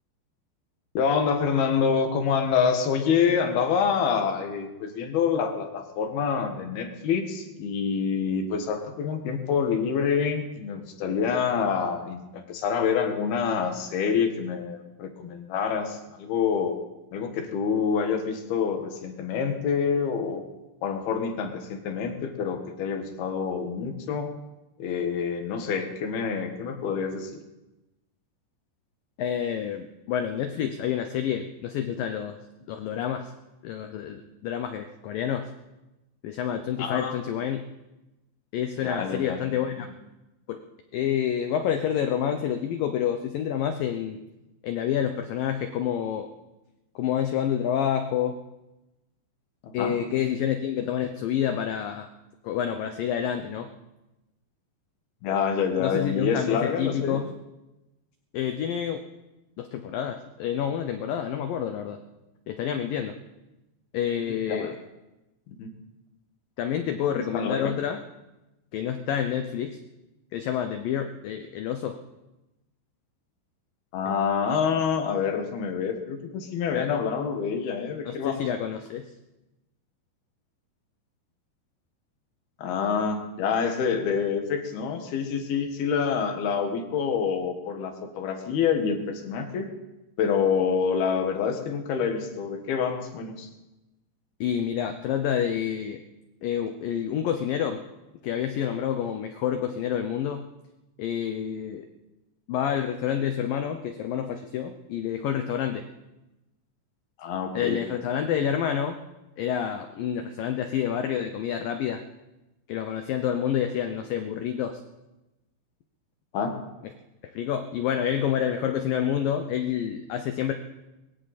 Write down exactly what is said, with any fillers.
¿Qué onda, Fernando? ¿Cómo andas? Oye, andaba eh, pues viendo la plataforma de Netflix y pues ahorita tengo un tiempo libre y me gustaría empezar a ver alguna serie que me recomendaras, algo, algo que tú hayas visto recientemente o, o a lo mejor ni tan recientemente, pero que te haya gustado mucho. Eh, no sé, ¿qué me, qué me podrías decir? Eh, bueno, en Netflix hay una serie, no sé si te gustan los, los doramas, los eh, dramas que- coreanos, que se llama veinticinco Ah, veintiuno. Es una ya, ya, serie ya. bastante buena. Pues, eh, va a parecer de romance lo típico, pero se centra más en, en la vida de los personajes, cómo, cómo van llevando el trabajo, eh, Ajá. qué decisiones tienen que tomar en su vida para, bueno, para seguir adelante, ¿no? Ya, ya, No ya. sé si te ¿Y es gustan ese larga la serie? típico. Eh, tiene dos temporadas. Eh, no, una temporada, no me acuerdo la verdad. Te estaría mintiendo. Ya. Eh, Ujú. También te puedo No es tan recomendar larga. otra que no está en Netflix, que se llama The Bear, eh, el oso. Ah, a ver, déjame ver. Creo que sí me habían hablado de ella, ¿eh? ¿De No qué sé si vamos a la ver? conoces. Ah, ya es de, de F X, ¿no? Sí, sí, sí, sí la, la ubico por la fotografía y el personaje, pero la verdad es que nunca la he visto. ¿De qué va más o menos? Y mira, trata de eh, el- un cocinero que había sido nombrado como mejor cocinero del mundo. eh, Va al restaurante de su hermano, que su hermano falleció, y le dejó el restaurante. Ah, ok. El restaurante del hermano era un restaurante así de barrio de comida rápida, que lo conocían todo el mundo y hacían, no sé, burritos. Ah, ¿Me, me explico? Y bueno, él como era el mejor cocinero del mundo, él hace siempre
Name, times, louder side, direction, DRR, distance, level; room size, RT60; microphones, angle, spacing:
voice 1, 0.9-16.8 17.1-20.4 20.8-24.3 24.8-27.3 36.8-37.2 38.8-39.4 49.6-50.0 55.2-57.2 64.3-64.7 65.5-65.7 67.1-67.8 73.9-78.4 82.6-89.7 90.2-93.5 107.2-107.8 116.3-116.6, left 6 dB, 65° left, 5 dB, 3.3 m, -27 dB
voice 2, 29.2-32.4 32.7-33.3 33.6-35.5 36.2-37.7 38.5-39.9 40.5-40.6 40.9-44.2 44.6-46.3 47.0-48.4 49.7-52.1 52.4-53.7 55.8-57.3 58.3-59.0 59.6-62.0 62.5-63.2 63.9-64.8 66.6-68.0 68.7-69.8 70.3-72.0 74.0-74.2 76.7-76.9 78.1-79.1 94.4-96.0 96.4-97.8 98.2-100.4 101.0-101.9 102.5-105.9 107.5-109.0 109.4-112.0 112.7-114.8 117.3-120.5, left 9 dB, 80° left, 7 dB, 2.0 m, -28 dB
21.5 x 16.5 x 4.1 m, 1.0 s
omnidirectional pair, 5.0 m